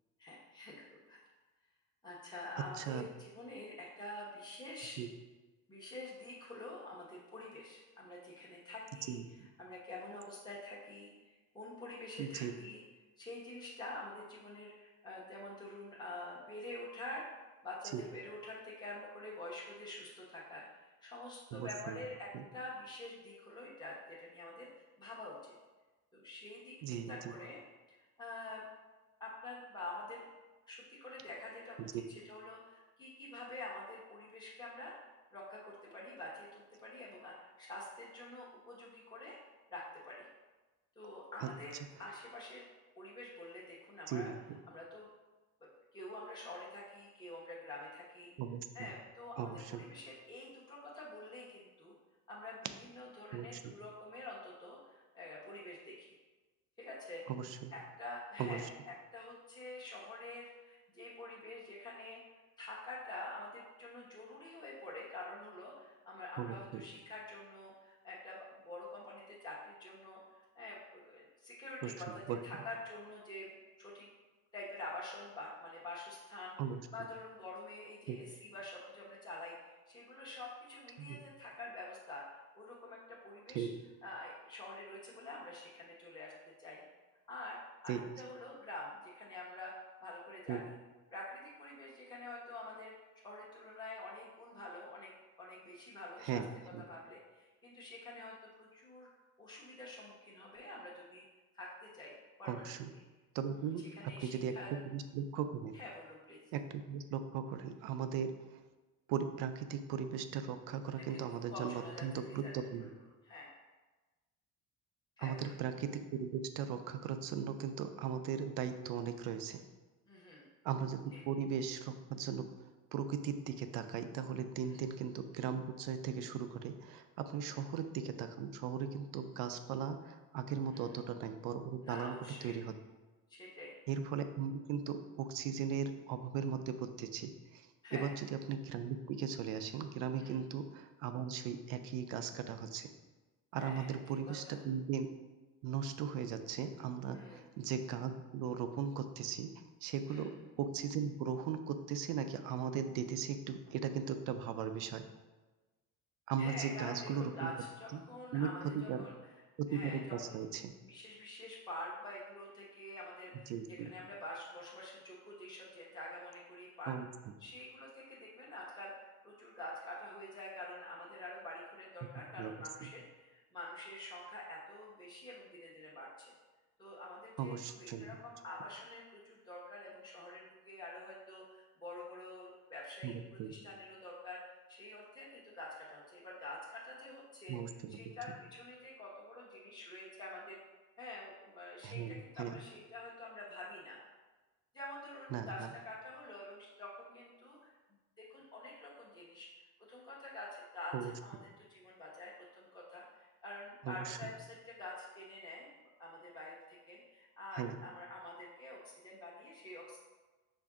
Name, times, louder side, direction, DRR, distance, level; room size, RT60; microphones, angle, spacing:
voice 1, 0.2-1.2 2.0-5.0 5.7-12.8 13.2-17.3 17.6-25.5 26.1-27.6 27.9-28.6 29.2-30.2 30.7-34.9 35.3-39.4 39.7-40.3 41.0-42.7 43.0-44.3 44.7-45.1 45.6-48.3 48.7-51.9 52.3-56.2 56.8-57.2 57.7-62.2 62.6-74.1 74.5-76.5 76.9-83.7 84.0-86.3 86.6-86.8 87.3-89.7 90.0-90.7 91.1-92.9 93.2-96.4 96.9-99.1 99.4-101.2 101.5-103.0 103.6-104.7 105.7-106.4 111.0-112.5 113.3-113.5 115.2-115.5 120.1-120.4 121.1-121.2 124.7-124.8 127.5-127.6 130.7-131.0 131.8-132.6 133.3-133.8 137.8-138.1 140.2-140.4 143.5-144.0 144.3-144.6 147.1-147.4 150.1-150.3 156.4-159.1 159.7-160.4 160.9-166.9 167.4-176.3 176.8-187.6 187.9-190.6 191.0-194.0 194.7-197.8 198.2-199.5 199.8-205.7 206.0-210.0, left 2 dB, 10° left, -5 dB, 0.9 m, -48 dB
voice 2, 2.6-3.1 5.0-5.1 9.1-9.2 12.2-12.5 17.9-18.0 21.5-22.0 22.3-22.4 26.8-27.3 31.8-32.0 41.4-41.5 44.1-44.3 48.4-48.9 49.4-49.8 53.3-53.7 57.3-57.7 58.4-58.7 66.4-66.8 71.8-71.9 72.3-72.4 76.6-76.8 78.1-78.2 81.0-81.2 83.5-83.7 87.9-88.0 90.5-90.6 96.2-96.4 96.7-96.8 102.4-102.9 103.3-105.8 106.5-108.6 109.1-112.9 115.2-119.6 120.6-132.2 132.4-132.7 133.9-142.9 143.5-145.1 145.6-149.5 149.8-155.0 156.3-157.5 157.9-158.0 158.3-159.0 159.6-160.7 163.5-163.9 166.9-167.1 172.4-172.5 172.8-172.9 177.4-178.1 183.0-183.5 187.5-188.0 191.8-192.6 195.3-195.7 200.9-201.1 203.8-204.2 207.6-207.8, right 8 dB, 85° right, 9 dB, 0.5 m, -38 dB
5.8 x 2.6 x 3.5 m, 1.2 s
cardioid pair, 115°, 34 cm